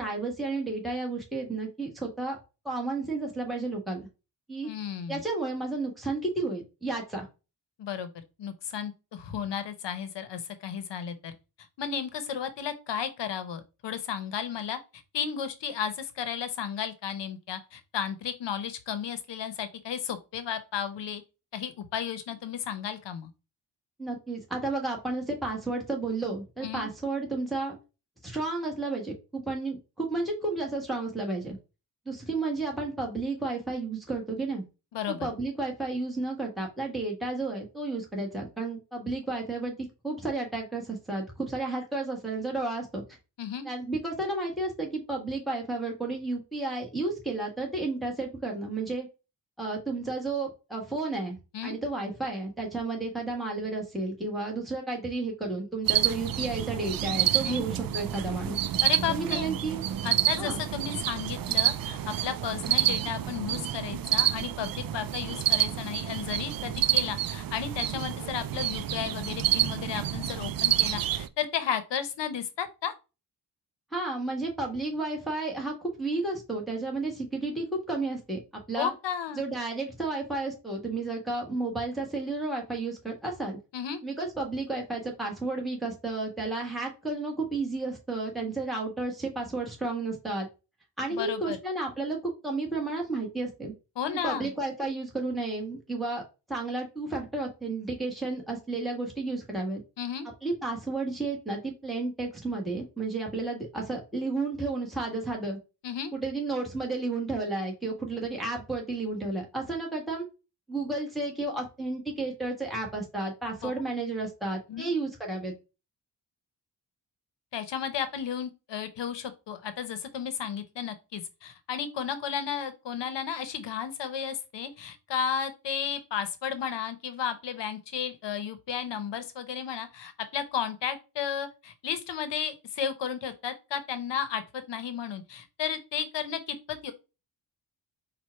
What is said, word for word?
Privacy आणि data या गोष्टी आहेत ना, की स्वतः कॉमन सेन्स असला पाहिजे लोकाला, की हं. याच्यामुळे माझं नुकसान किती होईल याचा. बरोबर. नुकसान तर होणारच आहे जर असं काही झालं तर. मग नेमकं सुरुवातीला काय करावं? थोडं सांगाल मला? तीन गोष्टी आजच करायला सांगाल का नेमक्या? तांत्रिक नॉलेज कमी असलेल्यांसाठी काही सोपे वा पावले, काही उपाययोजना तुम्ही सांगाल का मग? नक्कीच. आता बघा आपण जसे पासवर्डचं बोललो, तर हं. पासवर्ड तुमचा स्ट्राँग असला पाहिजे. खूप आणि खूप म्हणजे खूप जास्त स्ट्राँग असला पाहिजे. दुसरी म्हणजे आपण पब्लिक वायफाय यूज करतो की नाही? तो बरोबर. पब्लिक वायफाय यूज न करता आपला डेटा जो आहे तो यूज करायचा. कारण पब्लिक वायफायवरती खूप सारे अटॅकर्स असतात, खूप सारे हॅकर्स असतात, त्यांचा डोळा असतो. हं, त्या बिकॉज त्यांना माहिती असतं की पब्लिक वायफायवर कोणी यू-पी-आय यूज केला तर ते इंटरसेप्ट करणं. म्हणजे अ, तुमचा जो फोन आहे हं. आणि तो वायफाय आहे, त्याच्यामध्ये एखादा मालवेअर असेल किंवा दुसरं काहीतरी हे करून तुमचा जो यू-पी-आयचा डेटा आहे, तो घेऊ शकतो एखादा माणूस. अरे तर मी बापरे! सांगेन की आता हां, जसं तुम्ही सांगितलं, आपला पर्सनल डेटा आपण यूज करायचा आणि पब्लिक वायफाय यूज करायचा नाही आणि जरी कधी केला आणि त्याच्यामध्ये जर आपलं यू-पी-आय वगैरे, पिन वगैरे आपण जर ओपन केला, तर ते हॅकर्सना दिसतात का? हां, म्हणजे पब्लिक वायफाय हा खूप वीक असतो. त्याच्यामध्ये सिक्युरिटी खूप कमी असते. हो आपला का? जो डायरेक्टचा वायफाय असतो, तुम्ही जर का मोबाईलचा सेल्युलर वायफाय यूज करत असाल, हं, बिकॉज पब्लिक वायफायचं पासवर्ड वीक असतं, त्याला हॅक करणं खूप ईझी असतं. त्यांचे राउटर्सचे पासवर्ड स्ट्राँग नसतात आणि ही बरोबर. गोष्ट ना आपल्याला खूप कमी प्रमाणात माहिती असते, हो की ना. पब्लिक वायफाय यूज करू नये किंवा चांगला टू फॅक्टर ऑथेंटिकेशन असलेल्या गोष्टी यूज कराव्यात. हं, आपली पासवर्ड जी आहेत ना, ती प्लेन टेक्स्टमध्ये म्हणजे आपल्याला ते असं लिहून ठेवून साधं-साधं हं, हं. कुठेतरी नोट्समध्ये लिहून ठेवला आहे किंवा कुठल्यातरी ॲपवरती लिहून ठेवला आहे. असं न करता Googleचे किंवा ऑथेंटिकेटरचे ॲप असतात, हो. पासवर्ड मॅनेजर असतात, ते यूज करावेत. त्याच्यामध्ये आपण लिहून अ, ठेवू शकतो. आता जसं तुम्ही सांगितलं नक्कीच. आणि कोणाकोणाला कोणाला ना अशी घाण सवय असते का ते पासवर्ड म्हणा किंवा आपले बँकचे अ, यू-पी-आय नंबर्स वगैरे म्हणा, आपल्या कॉन्टॅक्ट अ, लिस्टमध्ये सेव्ह करून ठेवतात का त्यांना आठवत नाही म्हणून. तर ते करणं कितपत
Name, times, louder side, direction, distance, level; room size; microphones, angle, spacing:
voice 1, 0.0-2.4 2.6-4.0 4.5-4.7 5.1-7.3 24.0-27.8 28.2-31.6 32.0-34.6 35.1-39.7 40.0-43.0 43.6-49.1 49.6-58.6 59.1-59.8 60.4-60.6 73.9-78.4 78.7-78.9 79.3-83.6 84.0-90.5 91.0-93.7 94.2-96.2 96.5-99.8 100.4-105.6 106.1-110.3 110.7-115.5, right 2 dB, ahead, 1.5 m, -32 dB
voice 2, 4.6-5.2 7.8-8.1 8.4-11.4 11.8-21.2 21.5-23.3 26.6-26.9 34.9-35.3 43.4-43.7 51.5-51.8 57.4-57.6 58.8-59.4 60.0-72.9 78.8-79.4 83.7-84.0 91.1-91.6 94.0-94.5 100.0-100.3 105.8-106.1 113.6-113.7 114.7-114.9 117.5-136.9, left 8 dB, 75° left, 0.9 m, -33 dB
Crickets and Goldfinches, 55.9-71.3, right 12 dB, 55° right, 0.5 m, -28 dB
4.3 x 2.4 x 4.6 m
cardioid pair, 70°, 43 cm